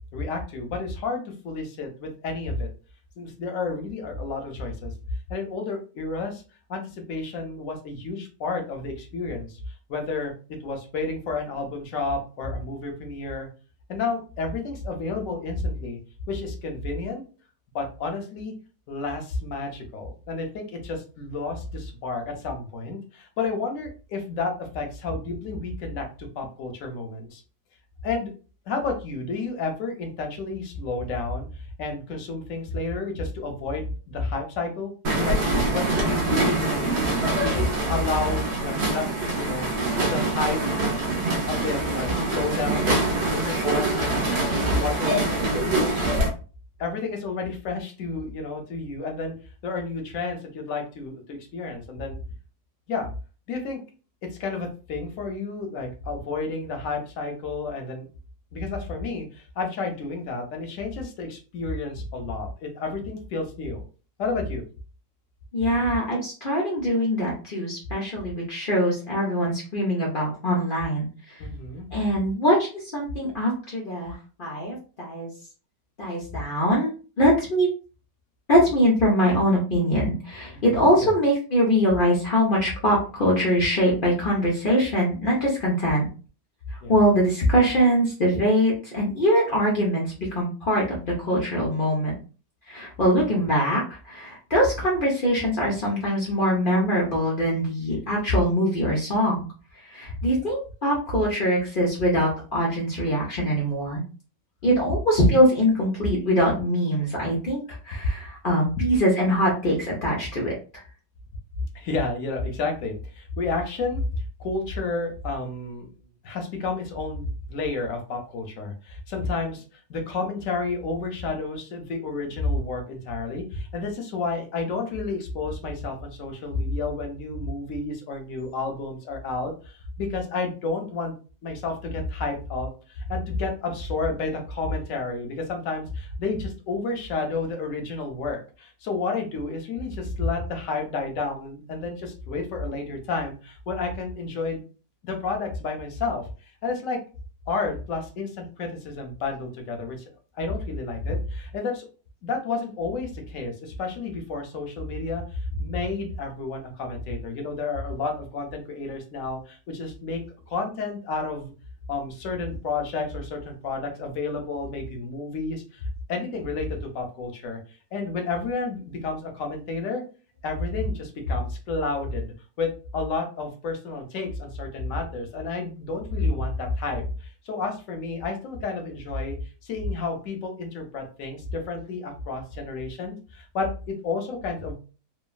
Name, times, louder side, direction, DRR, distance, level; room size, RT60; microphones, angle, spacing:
voice 1, 0.1-2.7 3.2-4.9 5.3-6.4 6.7-6.8 7.1-9.6 9.9-13.5 13.9-16.0 16.3-17.2 17.7-18.5 18.9-27.4 28.0-28.3 28.7-31.5 31.8-37.1 37.4-39.7 40.0-40.6 41.5-45.1 45.5-46.0 46.8-49.3 49.6-52.2 52.9-53.1 53.5-53.8 54.3-58.1 58.5-63.8 64.2-64.6 71.4-71.9 80.5-80.6 81.0-81.1 86.8-86.9 111.7-115.9 116.2-131.1 131.4-144.6 145.0-146.2 146.6-147.0 147.5-150.0 150.3-151.9 152.2-155.2 155.5-160.2 160.5-161.5 161.9-167.6 167.9-170.0 170.4-179.4 179.6-184.7, left 3 dB, 65° left, 3 dB, 0.8 m, -30 dB
sound 1, 35.0-46.3, right 2 dB, 60° right, 0.7 m, -25 dB
voice 2, 65.5-71.4 71.9-75.3 76.0-76.9 77.2-77.7 78.5-86.1 86.9-92.1 92.7-99.5 99.8-104.0 104.6-110.8, equal, 80° left, -4 dB, 0.4 m, -23 dB
3.0 x 2.2 x 2.3 m, 0.36 s
omnidirectional pair, 1.9 m